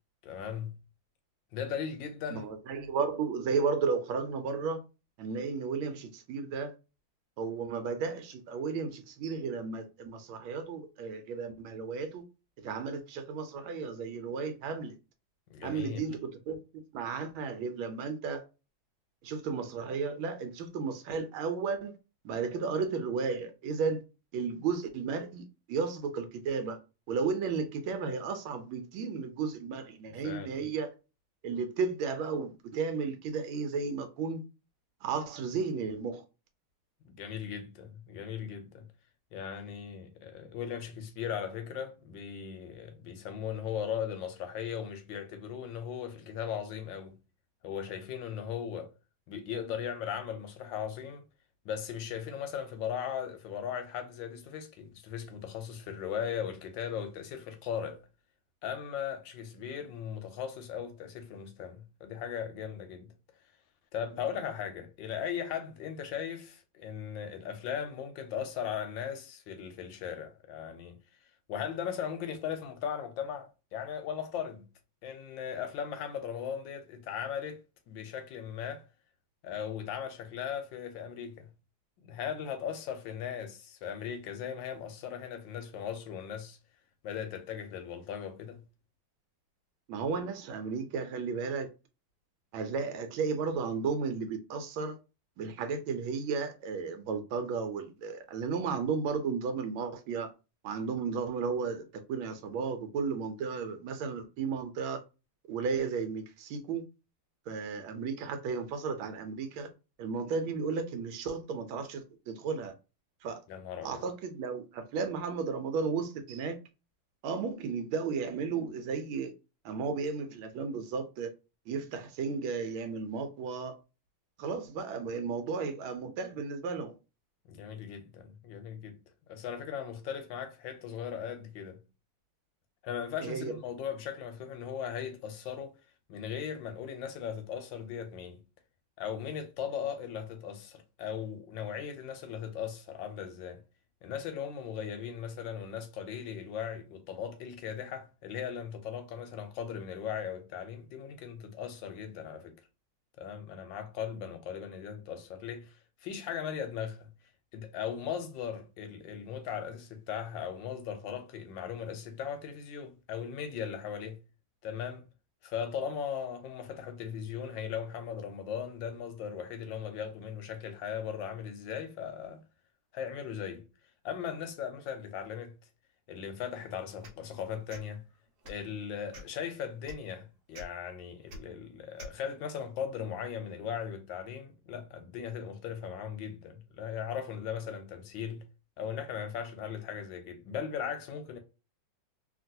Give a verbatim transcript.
تمام. ده دليل ما جدا. هو زي برضه زي برضه لو خرجنا بره هنلاقي ان ويليام شكسبير ده هو ما بدأش يبقى ويليام شكسبير غير لما مسرحياته آه، غير لما رواياته اتعملت بشكل مسرحيه زي روايه هاملت. هاملت دي انت جميل. كنت تسمع عنها غير لما انت شفت المسرحيه؟ لا، انت شفت المسرحيه الاول بعد كده قريت الروايه. اذا الجزء المرئي يسبق الكتابه، ولو ان الكتابه هي اصعب بكتير من الجزء المرئي، لان فعلا. هي اللي بتبدأ بقى وبتعمل كده ايه زي ما تكون عصر ذهني للمخ. جميل جدا، جميل جدا. يعني آه، ويليام شكسبير على فكرة بي... بيسموه إن هو رائد المسرحية، ومش بيعتبروه إن هو في الكتاب عظيم أوي. هو شايفينه إن هو بي- يقدر يعمل عمل مسرحي عظيم، بس مش شايفينه مثلا في براعة في براعة حد زي ديستوفيسكي. ديستوفيسكي متخصص في الرواية والكتابة والتأثير في القارئ، أما شكسبير متخصص أوي في التأثير في المستمع. فدي حاجة جامدة جدا. طب هقول لك على حاجة، إلى أي حد أنت شايف إن الأفلام ممكن تأثر على الناس في ال- في الشارع يعني؟ وهل ده مثلا ممكن يختلف من مجتمع لمجتمع يعني؟ ولنفترض إن أفلام محمد رمضان ديت اتعملت بشكل ما، أو اتعمل شكلها في في أمريكا، هل هتأثر في الناس في أمريكا زي ما هي مأثرة هنا في الناس في مصر، والناس بدأت تتجه للبلطجة وكده؟ ما هو الناس في امريكا خلي بالك، هتلاقي هتلاقي برضه عندهم اللي بيتأثر بالحاجات اللي هي آه، بلطجة وال... لأنهم عندهم برضه نظام المافيا، وعندهم نظام اللي هو تكوين عصابات. وكل منطقة مثلا في منطقة ولاية زي مكسيكو في أمريكا، حتى هي انفصلت عن أمريكا. المنطقة دي بيقول لك إن الشرطة ما تعرفش تدخلها. يا نهار أبيض. فأعتقد لو أفلام محمد رمضان وصلت هناك، اه ممكن يبداوا يعملوا زي اما هو بيعمل في الافلام بالظبط، يفتح سنجة يعمل مطوة. خلاص بقى الموضوع يبقى متاح بالنسبة لهم. جميل جدا، جميل جدا. بس على فكرة أنا مختلف معاك في حتة صغيرة قد كده. احنا ما ينفعش ايه نسيب هي؟ الموضوع بشكل مفتوح ان هو هيتأثروا من غير ما نقول الناس اللي هتتأثر ديت مين، او مين الطبقة اللي هتتأثر، او نوعية الناس اللي هتتأثر عاملة ازاي. الناس اللي هم مغيبين مثلا، والناس قليلي الوعي، والطبقات الكادحة اللي هي لم تتلقى مثلا قدر من الوعي او التعليم، دي ممكن تتأثر جدا على فكرة. تمام، انا معاك قلبا وقالبا ان دي هتتأثر. ليه؟ مفيش حاجة مالية دماغها، او مصدر ال- المتعه الاساسي بتاعها، او مصدر تلقي المعلومه الاساسي بتاعها هو التلفزيون او الميديا اللي حواليه. تمام. فطالما هم فتحوا التلفزيون هيلاقوا محمد رمضان ده المصدر الوحيد اللي هم بياخدوا منه شكل الحياه بره عامل ازاي، فهيعملوا زيه. اما الناس بقى مثلا اللي اتعلمت، اللي انفتحت على ثق- ثقافات تانية، اللي شايفة الدنيا يعني، اللي خدت مثلا قدر معين من الوعي والتعليم، لا الدنيا هتبقى مختلفة معاهم جدا. لا يعرفوا ان ده مثلا تمثيل، او ان احنا ما ينفعش نقلد حاجة زي كده، بل بالعكس ممكن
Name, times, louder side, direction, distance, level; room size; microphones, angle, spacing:
voice 1, 0.2-0.8 1.5-2.5 15.5-16.0 30.2-30.6 37.0-38.9 39.3-47.2 47.6-48.9 49.3-51.2 51.6-58.0 58.6-63.1 63.9-71.0 71.5-74.7 75.0-77.6 77.9-78.8 79.4-81.5 82.0-86.6 87.0-88.6 113.5-114.0 127.4-129.0 129.3-131.8 132.8-135.7 136.1-138.4 139.0-143.6 144.0-152.6 153.2-157.1 157.5-164.2 164.6-165.1 165.4-172.4 172.9-173.6 174.0-175.5 176.1-178.0 178.4-188.4 188.8-191.4, left 8 dB, 75° left, 1.2 m, -38 dB
voice 2, 2.3-4.8 5.2-6.7 7.4-12.2 12.6-15.0 15.6-18.4 19.2-21.9 22.2-24.0 24.3-26.8 27.1-31.0 31.4-34.4 35.0-36.2 89.9-91.7 92.5-95.0 95.4-100.3 100.6-105.0 105.5-106.8 107.5-109.7 110.0-112.7 113.2-113.4 113.8-116.6 117.2-119.3 119.6-121.3 121.7-123.7 124.4-126.9 133.2-133.5, right 5 dB, 90° right, 1.4 m, -34 dB
sound 1, 177.0-177.2 177.7-177.8 178.4-178.6 179.1-179.4 179.9-180.0 180.5-180.7 181.3-181.4 182.0-182.1, equal, 65° right, 1.2 m, -45 dB
3.0 x 2.8 x 2.6 m
omnidirectional pair, 2.2 m